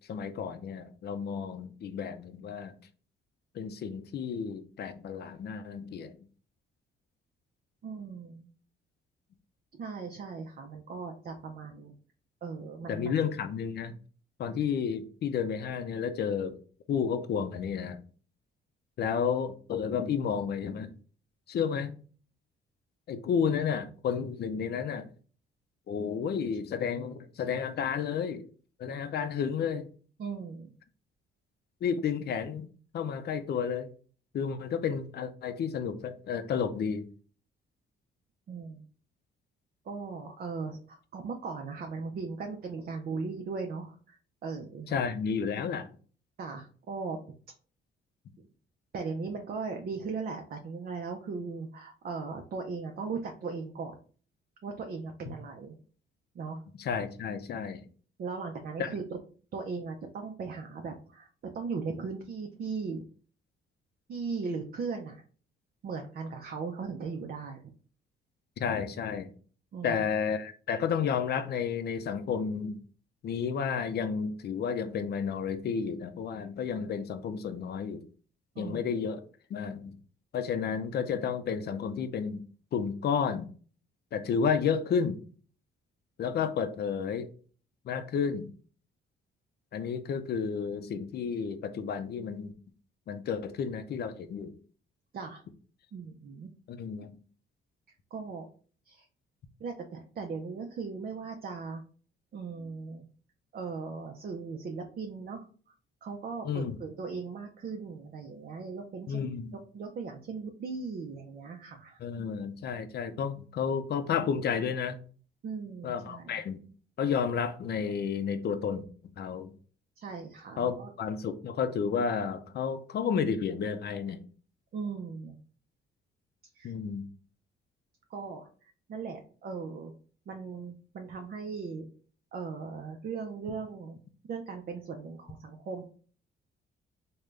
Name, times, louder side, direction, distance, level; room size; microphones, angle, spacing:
voice 1, 0.1-2.8 3.5-6.1 12.9-14.0 14.4-16.6 16.9-18.0 19.0-20.9 21.5-21.9 23.1-25.1 25.9-28.5 28.8-29.9 31.8-32.7 32.9-33.9 34.3-37.1 44.9-45.9 55.3-55.4 56.8-57.9 58.8-58.9 68.6-69.3 69.8-72.8 73.2-78.1 78.6-79.2 79.5-80.0 80.3-82.4 82.7-83.5 84.1-85.2 86.2-87.3 87.9-88.5 89.7-92.5 93.1-94.5 96.7-97.2 106.4-106.8 109.1-109.5 112.0-115.0 115.8-116.7 117.0-118.8 119.2-119.5 120.6-124.2 126.6-127.1, left 6 dB, 55° left, 0.5 m, -31 dB
voice 2, 7.8-8.5 9.8-11.9 12.4-13.1 30.2-30.7 38.5-38.9 39.8-45.0 46.4-47.2 48.9-54.0 54.6-55.7 56.3-56.6 58.2-59.0 59.5-61.3 61.5-63.0 64.1-65.2 65.8-67.7 69.7-70.0 78.6-78.8 95.1-95.4 95.9-96.5 98.1-98.5 98.9-99.1 99.6-101.8 102.3-103.1 103.5-105.5 106.0-112.3 115.4-116.3 120.0-120.9 124.7-125.4 126.6-126.7 128.1-128.5 128.9-129.9 130.3-131.9 132.3-134.0 134.3-135.8, right 4 dB, 50° right, 0.5 m, -38 dB
3.7 x 2.2 x 3.2 m
cardioid pair, 90°, 20 cm